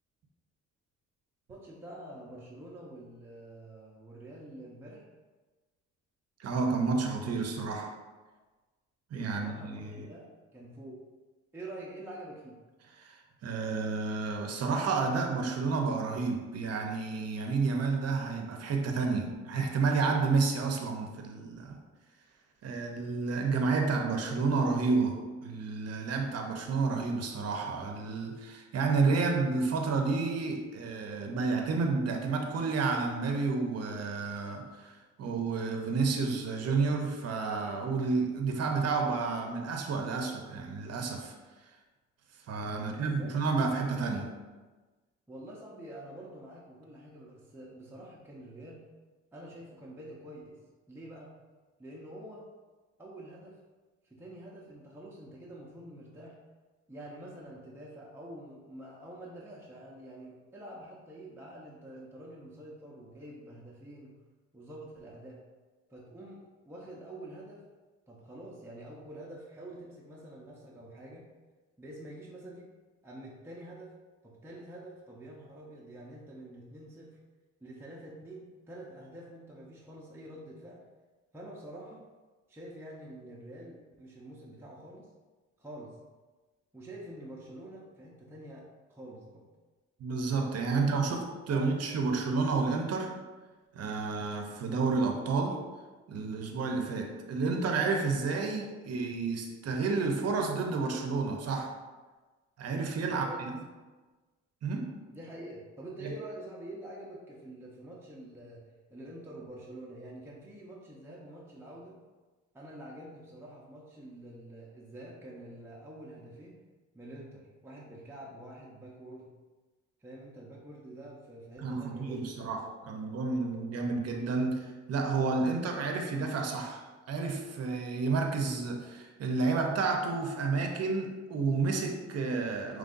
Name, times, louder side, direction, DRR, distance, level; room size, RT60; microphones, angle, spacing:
voice 1, 1.5-5.1 9.2-11.0 11.5-12.6 42.8-43.4 45.3-48.9 49.3-50.6 50.9-51.3 51.8-52.4 53.0-53.6 54.0-56.4 56.9-64.1 64.5-65.4 65.9-67.6 68.1-71.2 71.8-72.7 73.0-73.9 74.2-77.2 77.6-80.8 81.3-82.0 82.5-85.1 85.6-86.0 86.7-89.4 90.7-91.2 91.5-91.7 103.1-103.4 105.1-108.6 108.9-112.0 112.5-116.6 116.9-119.3 120.0-122.2, right 1 dB, 10° right, -4 dB, 0.7 m, -47 dB
voice 2, 6.4-8.0 9.1-10.1 13.0-21.8 22.6-41.3 42.5-44.3 90.0-93.1 93.7-95.6 96.1-101.7 102.6-103.3 104.6-104.9 106.0-106.1 121.6-132.8, right 4 dB, 55° right, 3 dB, 0.8 m, -30 dB
5.2 x 3.2 x 2.5 m, 1.3 s
cardioid pair, 90°, 30 cm